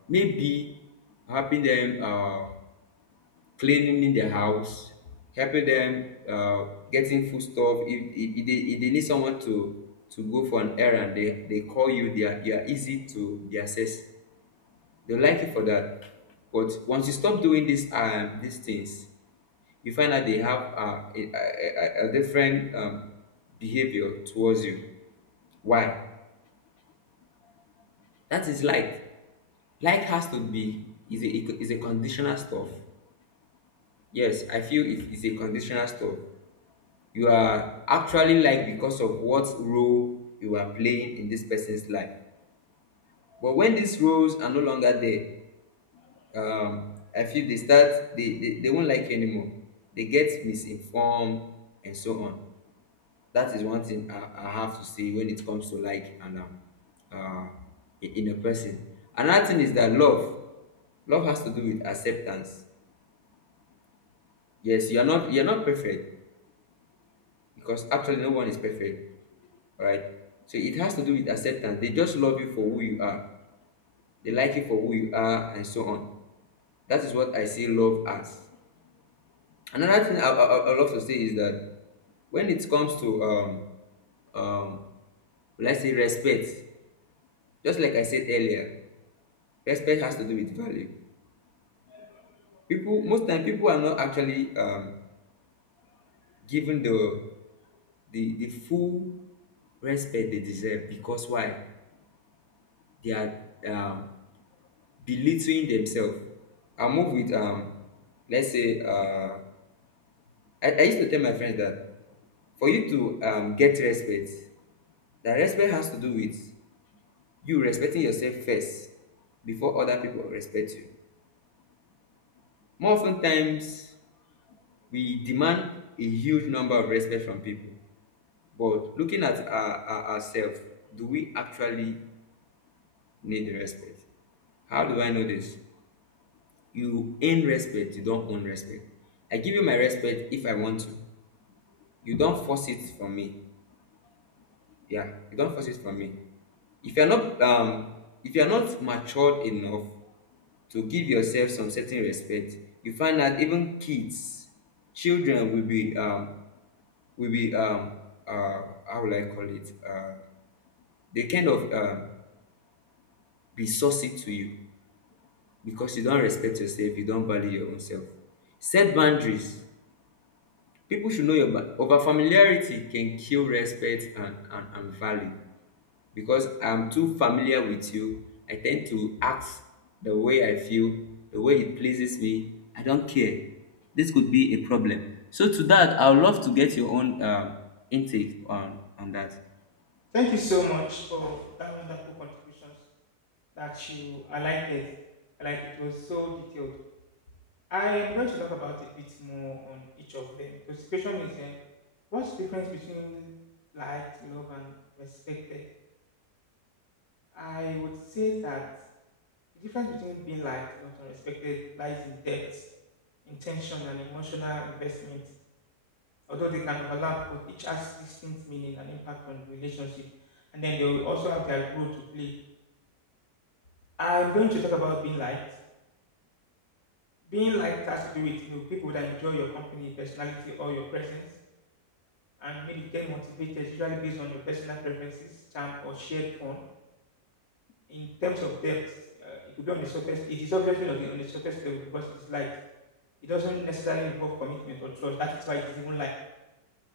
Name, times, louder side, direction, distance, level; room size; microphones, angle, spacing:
voice 1, 0.1-0.8 1.3-2.5 3.6-4.9 5.4-9.8 10.2-14.0 15.1-16.0 16.5-19.0 19.8-23.0 23.6-24.8 25.6-26.0 28.3-29.0 29.8-32.8 34.1-36.3 37.1-42.1 43.4-45.3 46.3-49.5 49.9-51.4 51.8-52.4 53.3-56.6 57.1-57.5 58.0-58.8 59.1-60.4 61.1-62.5 64.6-66.1 67.6-69.0 69.8-70.1 70.5-73.3 74.2-76.1 76.9-78.4 79.7-81.6 82.3-83.7 84.3-84.9 85.6-86.6 87.6-88.8 89.7-90.9 91.9-92.1 92.7-94.9 96.5-97.2 98.1-99.2 99.8-101.6 103.0-104.1 105.1-106.3 106.8-107.7 108.3-109.4 110.6-111.9 112.6-114.4 115.2-116.4 117.4-118.9 119.4-120.9 122.8-123.9 124.9-127.8 128.6-130.6 130.9-132.0 133.2-133.9 134.7-135.5 136.7-138.8 139.3-141.0 142.0-143.3 144.9-146.2 146.8-147.9 148.2-149.9 150.7-152.6 152.8-154.4 155.0-156.4 157.2-158.0 158.3-160.2 161.1-162.1 163.6-164.6 165.6-168.1 168.6-169.6 170.9-175.3 176.1-178.2 178.5-179.6 180.0-181.0 181.3-183.4 183.9-185.0 185.3-187.5 187.9-189.3, left 6 dB, 60° left, 1.6 m, -26 dB
voice 2, 190.1-192.7 193.6-194.8 195.4-196.7 197.7-201.5 202.1-203.3 203.7-205.6 207.3-208.6 209.6-212.6 213.3-215.2 216.3-220.0 220.3-222.3 224.0-225.4 227.3-231.3 232.4-236.6 237.9-238.8 239.2-242.5 243.2-246.1, left 2 dB, 85° left, 2.9 m, -32 dB
29.5 x 15.0 x 2.6 m
omnidirectional pair, 1.8 m